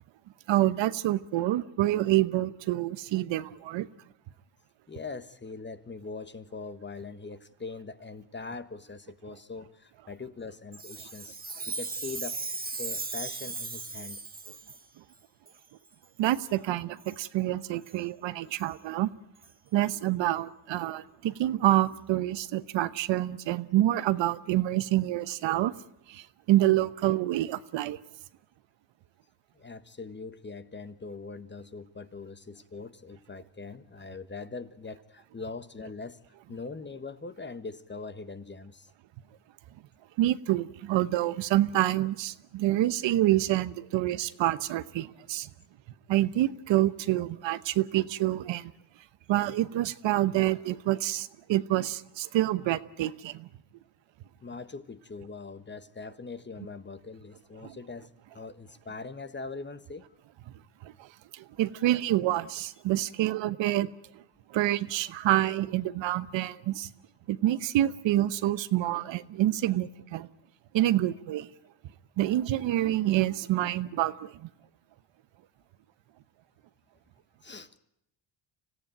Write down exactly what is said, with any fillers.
Oh, that's so cool. Were you able to see them work? Yes, he let me watch him for a while and he explained the entire process. It was so meticulous and patience. You could see the pa- passion in his hand. That's the kind of experience I crave when I travel. Less about uh, ticking off tourist attractions and more about immersing yourself in the local way of life. Absolutely, I tend to avoid the super touristy spots if I can. I would rather get lost in a less known neighborhood and discover hidden gems. Me too, although sometimes there is a reason the tourist spots are famous. I did go to Machu Picchu and while it was crowded, it was it was still breathtaking. Machu Picchu, wow, that's definitely on my bucket list. Was it as uh, inspiring as everyone say? It really was. The scale of it, perched high in the mountains, it makes you feel so small and insignificant in a good way. The engineering is mind boggling.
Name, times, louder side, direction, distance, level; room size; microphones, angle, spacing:
voice 1, 0.5-3.9 11.6-11.7 16.2-19.1 19.7-25.7 26.1-28.0 40.2-45.5 46.1-48.7 49.3-53.5 57.6-57.8 60.8-61.1 61.3-63.9 64.1-64.2 64.5-66.9 67.3-70.3 70.7-71.5 72.2-74.5, right 14 dB, 70° right, 1.0 m, -27 dB
voice 2, 4.9-11.4 11.7-12.4 12.8-14.2 29.5-36.2 36.5-38.9 54.4-60.1 77.4-77.8, left 4 dB, 25° left, 1.4 m, -42 dB
Chime, 10.7-14.8 15.5-15.6 16.2-16.4 17.0-17.2 17.9-18.0 18.6-18.7 19.4-19.5, right 3 dB, 20° right, 1.5 m, -37 dB
25.5 x 15.5 x 9.2 m
supercardioid pair, 75°, 46 cm